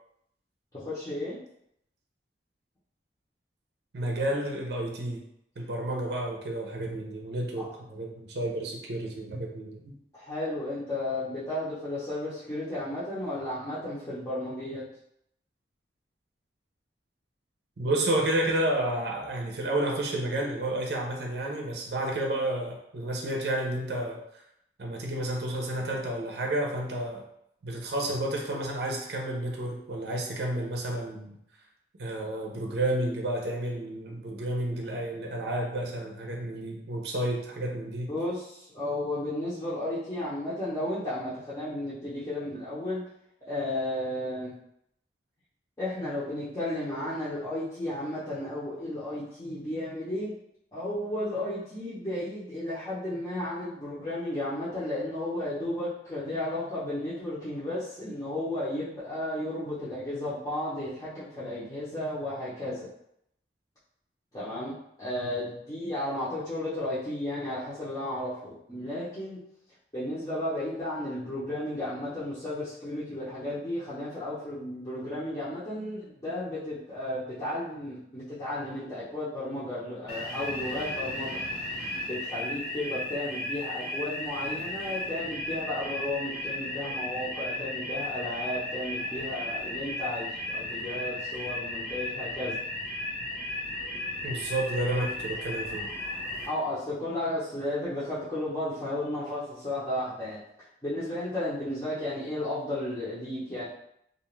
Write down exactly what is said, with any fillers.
تخش ايه؟ مجال الاي تي، البرمجه بقى وكده والحاجات من دي، ونتورك وحاجات سايبر سيكيورتي وحاجات من دي. حلو. انت بتهدف الى السايبر سيكيورتي عامة ولا عامة في البرمجيات؟ بص هو كده كده، يعني في الاول هخش المجال اللي هو الاي تي عامه يعني، بس بعد كده بقى انا سمعت يعني ان انت لما تيجي مثلا توصل سنه ثالثه ولا حاجه، فانت بتتخصص بقى، تختار مثلا عايز تكمل نتورك ولا عايز تكمل مثلا بروجرامنج بقى، تعمل بروجرامنج الالعاب مثلا، حاجات من دي، ويب سايت، حاجات من دي. بص، هو بالنسبة للاي تي عامة، لو انت عامة خلينا بنبتدي كده من الاول. آه احنا لو بنتكلم عن الاي تي عامة، او الاي تي بيعمل ايه، هو الاي تي بعيد الى حد ما عن البروجرامينج عامة، لان هو يا دوبك ليه علاقة بالنتوركينج، بس ان هو يبقى يربط الاجهزة ببعض، يتحكم في الاجهزة وهكذا. تمام. آه دي على ما اعتقد شغلة الاي تي، يعني على حسب اللي انا اعرفه. لكن بالنسبة بقى بعيد بقى عن البروجرامينج عامة والسايبر سكيورتي والحاجات دي، خلينا في الأول في البروجرامينج عامة. ده بتبقى بتعلم بتتعلم انت أكواد برمجة، ل- آه، أو لغات برمجة بتخليك تقدر تعمل بيها أكواد معينة، تعمل بيها بقى برامج، تعمل بيها مواقع، تعمل بيها ألعاب، تعمل بيها اللي انت عايزه بقى، فيديوهات، صور، مونتاج، هكذا. بالظبط، ده اللي انا كنت بتكلم فيه. اه، اصل كل حاجه، اصل لقيتك دخلت كله في بعض، فقلنا نفصص واحده واحده يعني. بالنسبه انت بالنسبه لك يعني ايه الافضل ليك يعني؟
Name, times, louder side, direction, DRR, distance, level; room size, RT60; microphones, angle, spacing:
voice 1, 0.7-1.4 7.6-7.7 10.1-14.8 38.1-43.0 43.5-44.5 45.8-50.4 50.7-62.9 64.3-69.4 69.9-81.4 82.1-92.6 96.5-100.4 100.8-103.7, left 1 dB, 20° left, -13 dB, 0.7 m, -33 dB
voice 2, 3.9-5.2 5.6-9.9 17.8-24.2 24.8-27.3 27.6-31.3 32.0-38.1 94.2-95.9, right 1 dB, 60° right, 0 dB, 0.5 m, -31 dB
sound 1, 80.1-96.5, left 1 dB, 70° left, 1.1 m, -35 dB
2.4 x 2.3 x 3.0 m, 0.75 s
head